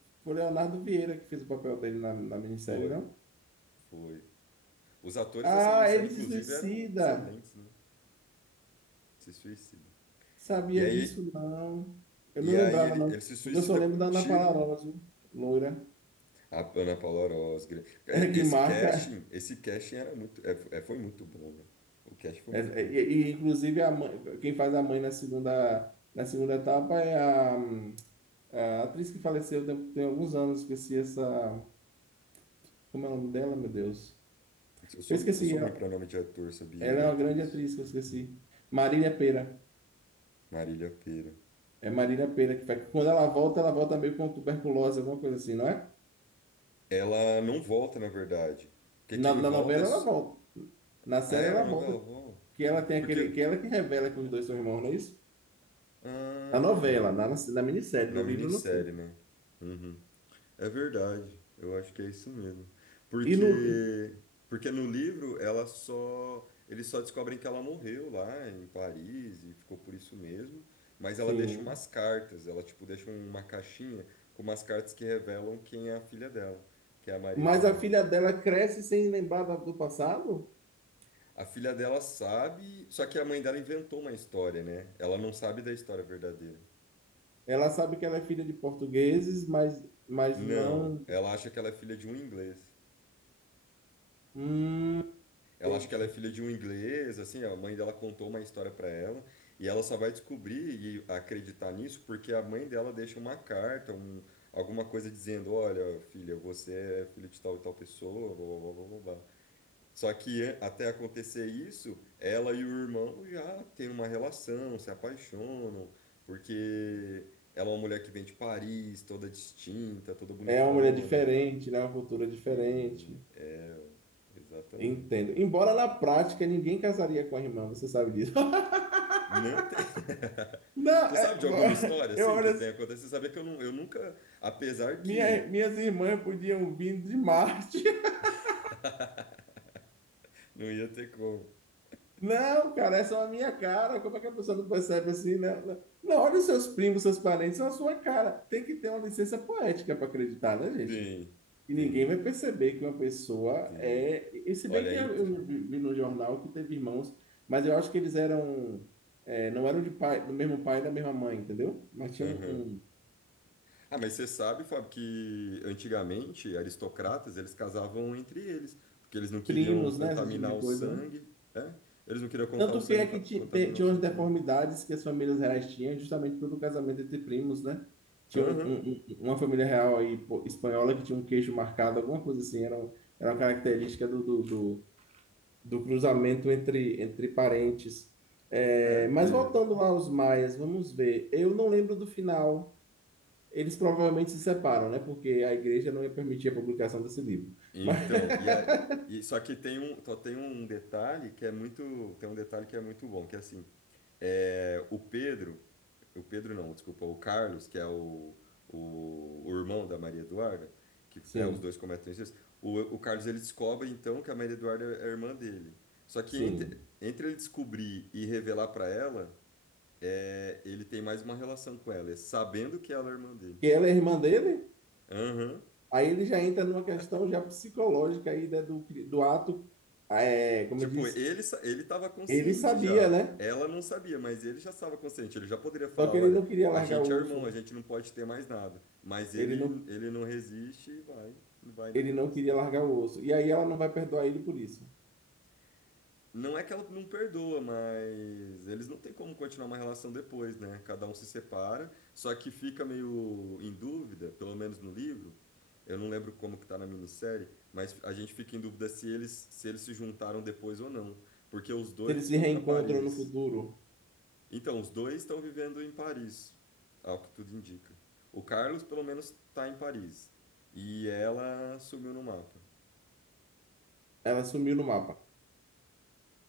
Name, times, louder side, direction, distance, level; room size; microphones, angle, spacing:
voice 1, 0.3-3.1 5.4-7.3 10.4-12.0 12.4-13.1 13.5-15.1 15.3-15.9 18.1-19.1 22.5-25.9 26.1-28.0 28.5-31.7 32.9-34.1 35.1-35.8 36.8-38.4 38.7-39.6 41.8-45.9 49.1-50.3 50.6-50.7 51.1-52.0 52.6-55.1 56.5-58.9 63.2-63.8 71.3-71.6 77.4-80.4 87.5-91.0 94.3-95.1 95.7-95.8 120.5-123.2 124.8-129.9 130.8-131.9 132.2-132.6 135.0-138.7 142.2-150.9 151.7-157.1 157.5-158.9 159.3-162.8 169.5-171.0 172.6-177.9 178.3-182.9 183.2-184.8 185.6-188.0 188.5-192.7 193.5-197.5 197.8-199.0 211.3-211.6 216.4-216.7 223.6-224.7 225.9-229.7 230.1-231.1 232.3-233.3 236.0-237.4 239.4-239.8 241.9-244.8 262.1-263.7 274.2-275.1, right 2 dB, 30° right, 0.7 m, -29 dB
voice 2, 2.7-3.0 3.9-4.2 5.0-7.7 9.3-9.9 10.7-11.1 12.4-14.5 16.5-21.7 22.1-22.9 34.9-37.4 40.5-41.4 46.9-48.7 49.1-50.0 51.3-52.4 53.0-53.3 56.0-57.1 58.1-59.1 59.6-60.0 60.6-64.2 64.5-70.7 71.0-74.1 74.4-76.6 77.1-77.8 81.4-86.6 90.4-92.6 95.6-109.2 110.0-115.9 116.3-117.3 117.5-121.2 122.5-124.0 124.3-125.0 129.3-130.6 131.1-135.4 138.4-138.5 138.8-139.3 140.3-141.5 150.9-151.3 151.8-152.1 153.7-154.1 154.7-155.1 162.2-162.6 163.9-168.7 169.1-171.8 172.1-173.1 173.4-174.3 178.3-178.7 188.8-189.5 197.7-198.7 199.1-203.6 204.2-205.6 206.1-208.4 208.7-210.7 211.1-215.7 216.1-216.7 217.0-219.3 220.0-223.6 225.1-225.6 227.0-227.1 230.8-233.1 233.4-236.4 236.7-242.2 246.3-255.3 255.9-257.5 257.7-261.2 261.5-263.1 264.5-266.5 267.0-267.8 268.3-270.2 270.7-272.5, left 2 dB, 40° left, 1.4 m, -37 dB
15.5 x 12.0 x 3.7 m
head